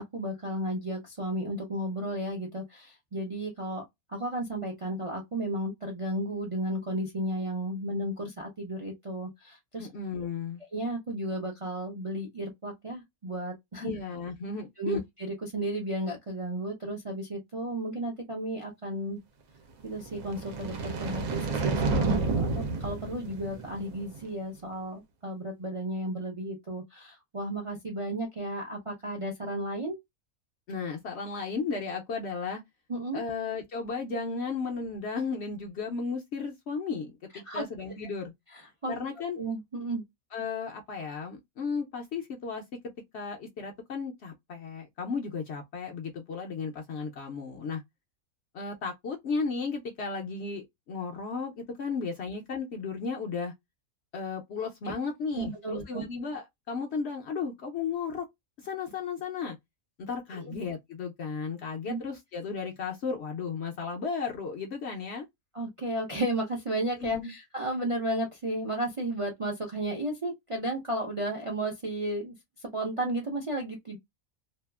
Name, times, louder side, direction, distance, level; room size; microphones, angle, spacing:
voice 1, 0.0-3.8 4.1-9.9 10.7-13.9 14.8-19.2 19.8-30.0 32.9-33.2 37.4-37.6 38.5-38.9 39.4-40.0 55.3-56.0 60.3-60.6 61.9-62.0 65.5-72.3 72.7-74.0, right 1 dB, 40° right, 0.4 m, -33 dB
voice 2, 9.8-10.6 13.8-15.0 30.7-32.6 33.1-38.3 38.9-39.4 40.3-42.6 43.1-47.8 48.5-53.5 54.1-58.3 58.6-59.6 60.0-65.3 67.0-67.3, left 5 dB, 65° left, 0.7 m, -34 dB
sound 1, 20.0-24.2, right 4 dB, 80° right, 1.1 m, -30 dB
2.8 x 2.4 x 2.2 m
omnidirectional pair, 1.5 m